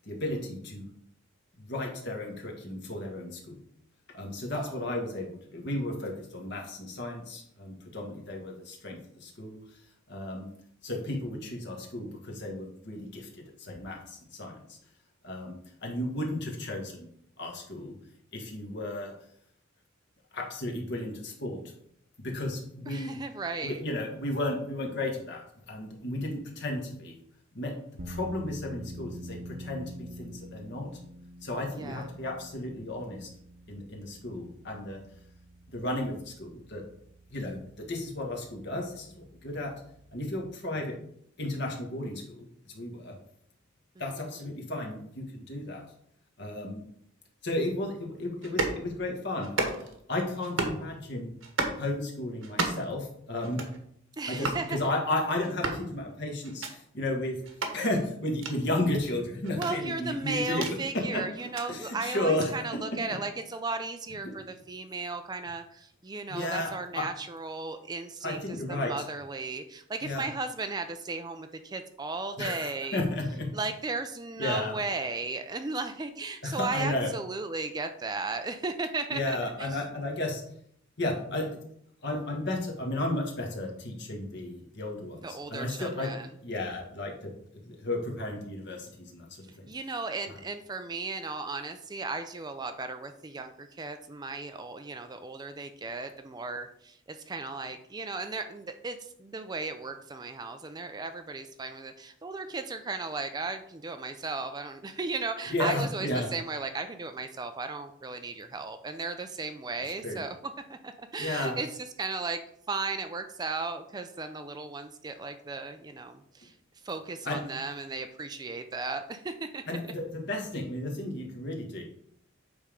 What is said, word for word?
the ability to write their own curriculum for their own school. Um, so that's what I was able to do. We were focused on maths and science, um, predominantly they were the strength of the school. Um, so people would choose our school because they were really gifted at, say, maths and science. Um, and you wouldn't have chosen our school if you were absolutely brilliant at sport, because we, right. we, you know, we weren't we weren't great at that, and we didn't pretend to be. The problem with so many schools is they pretend to be things that they're not. So I think yeah. you have to be absolutely honest in in the school and the the running of the school, that you know that this is what our school does, this is what we're good at, and if you're a private international boarding school, as we were, that's absolutely fine. You could do that. Um, so it was it, it, it was it was great fun. I can't imagine homeschooling myself. Um, because I, I, I don't have a huge amount of patience, you know, with with, with younger children. Well, you're the male you figure, you know. I sure. always kind of look at it like it's a lot easier for the female kind of, you know, yeah, that's our natural I, instinct I is the right. motherly. Like if yeah. my husband had to stay home with the kids all day, like there's no yeah. way. And like, so I, I absolutely get that. yeah, and I, and I guess, yeah, I. I'm, I'm better. I mean, I'm much better teaching the the older ones. The older children. Like, yeah, like the, who are preparing for universities and that sort of thing. You know, and, and for me, in all honesty, I do a lot better with the younger kids. My old, you know, the older they get, the more it's kind of like, you know, and they're it's the way it works in my house, and they're everybody's fine with it. The older kids are kind of like, I can do it myself. I don't, you know, yeah, I was always yeah. the same way. Like I can do it myself. I don't really need your help, and they're the same way. So yeah, it's just kind of like fine. It works out because then the little ones get like the, you know, focus on and, them, and they appreciate that. And the, the best thing, I mean, the thing you can really do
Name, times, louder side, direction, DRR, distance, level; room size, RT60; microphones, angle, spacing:
voice 1, 0.0-0.9 1.6-3.6 4.1-9.8 10.1-10.5 10.8-14.8 15.2-17.1 17.4-18.0 18.3-19.1 20.3-21.7 22.2-23.2 23.6-27.1 27.5-27.7 28.0-30.9 31.4-33.3 33.7-35.0 35.7-36.8 37.3-39.7 40.1-41.0 41.4-43.1 44.0-45.8 46.4-46.8 47.4-51.3 51.8-53.6 54.3-57.4 57.7-61.2 61.7-62.5 66.3-67.0 68.2-68.9 70.0-70.2 72.4-73.5 74.4-74.8 76.4-77.1 79.1-80.4 81.0-81.6 82.0-86.1 86.4-89.6 105.5-106.3 110.0-110.2 111.2-111.5 117.2-117.4 119.7-121.8, left 1 dB, 55° left, 1 dB, 1.7 m, -33 dB
voice 2, 22.9-23.8 31.7-32.1 44.0-44.1 54.1-54.9 59.5-73.0 73.5-79.8 85.2-86.3 89.5-111.7 112.0-112.4 112.7-116.6 116.8-119.8, right 3 dB, 20° right, 8 dB, 0.4 m, -36 dB
sound 1, 28.0-40.5, equal, 55° right, 0.9 m, -47 dB
sound 2, 48.4-48.8 49.4-50.0 50.4-50.8 51.4-51.8 52.4-52.9 53.4-53.8 54.4-54.6 55.4-55.8 56.4-56.7 57.4-57.7 58.4-58.5 59.4-60.8 61.4-61.7 62.4-62.5, right 3 dB, 75° right, 1.3 m, -32 dB
8.3 x 3.6 x 5.0 m, 0.70 s
head